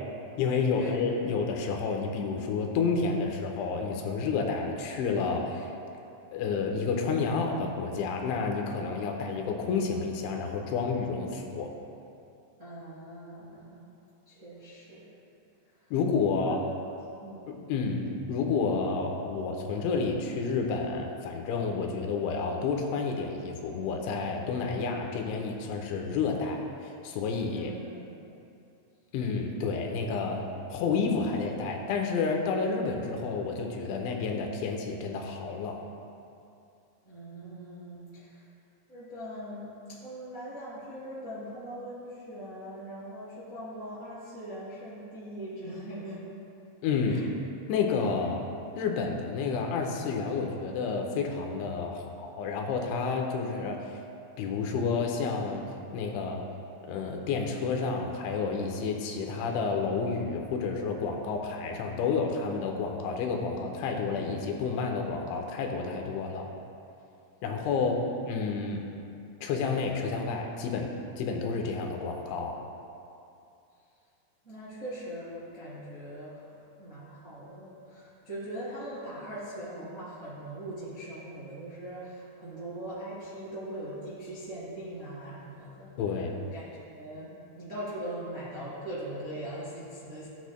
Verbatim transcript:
因为有的有的时候，你比如说冬天的时候，你从热带去了，呃，一个穿棉袄的国家，那你可能要带一个空行李箱，然后装羽绒服。嗯，确实。如果，嗯，如果我从这里去日本，反正我觉得我要多穿一点衣服。我在东南亚这边也算是热带，所以。嗯，对，那个厚衣服还得带，但是到了日本之后，我就觉得那边的天气真的好冷。嗯，日本，我蛮想去日本泡泡温泉，然后去逛逛二次元圣地之类的。嗯，那个日本的那个二次元，我觉得非常的好。然后它就是，比如说像那个，嗯，电车上还有一些其他的楼宇或者是广告牌上都有他们的广告。这个广告太多了，以及动漫的广告太多太多了。然后，嗯，车厢内、车厢外基本基本都是这样的广告。那确实感觉蛮好的，就觉得他们把二次元文化很融入进生活，就是很多 I P 都会有地区限定啊什么的，对。感觉你到处都能买到各种各样形式的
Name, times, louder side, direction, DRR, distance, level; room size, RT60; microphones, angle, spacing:
voice 1, 0.4-5.7 6.3-11.7 15.9-16.6 17.5-26.7 27.0-27.7 29.1-35.9 46.8-47.3 47.7-48.4 48.8-53.8 54.4-55.7 55.9-56.5 56.9-66.5 67.4-68.0 68.3-68.9 69.4-72.6 86.0-86.4, left 4 dB, 85° left, 2 dB, 3.2 m, -30 dB
voice 2, 12.6-13.9 14.2-15.1 16.2-16.6 17.2-17.6 27.4-28.2 37.0-38.4 38.9-39.7 40.0-46.3 47.0-47.3 67.6-68.1 74.4-85.9 86.5-90.3, right 1 dB, 35° right, -10 dB, 1.1 m, -41 dB
16.0 x 8.3 x 2.2 m, 2.7 s
omnidirectional pair, 5.3 m